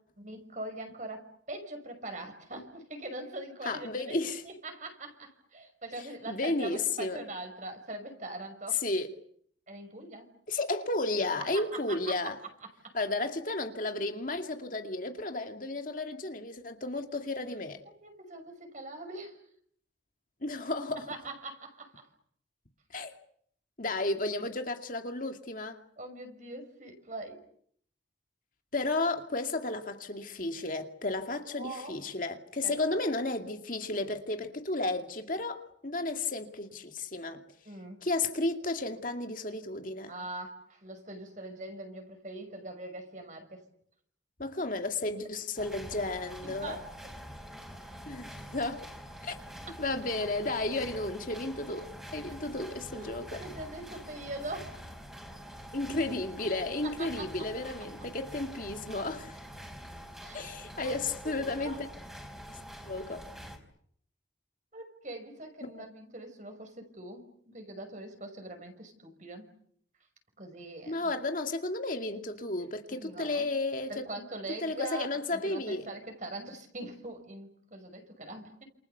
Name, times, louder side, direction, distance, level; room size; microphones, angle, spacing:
voice 1, 0.2-4.0 4.5-8.8 9.7-10.3 11.4-12.1 12.8-13.0 18.0-19.4 21.1-22.1 26.0-27.4 31.6-31.9 32.6-32.8 37.7-38.0 40.1-43.6 46.4-46.9 49.7-49.8 52.9-54.8 57.0-57.3 60.2-61.0 61.2-61.8 64.7-69.5 70.4-71.1 72.9-73.4 73.9-78.7, right 2 dB, 40° right, 5.8 m, -42 dB
voice 2, 3.6-4.4 6.3-7.2 8.7-9.1 10.5-12.4 12.9-17.8 20.4-21.1 22.9-23.1 23.8-25.8 28.7-37.4 38.0-40.1 44.4-46.8 48.1-48.9 49.2-49.4 49.8-53.3 55.7-59.4 60.3-61.9 62.5-62.6 62.8-63.2 65.6-65.8 70.9-74.1 74.6-75.9, left 2 dB, 45° left, 2.3 m, -33 dB
sound 1, 45.6-63.6, equal, 5° right, 5.0 m, -46 dB
29.0 x 28.5 x 6.9 m
head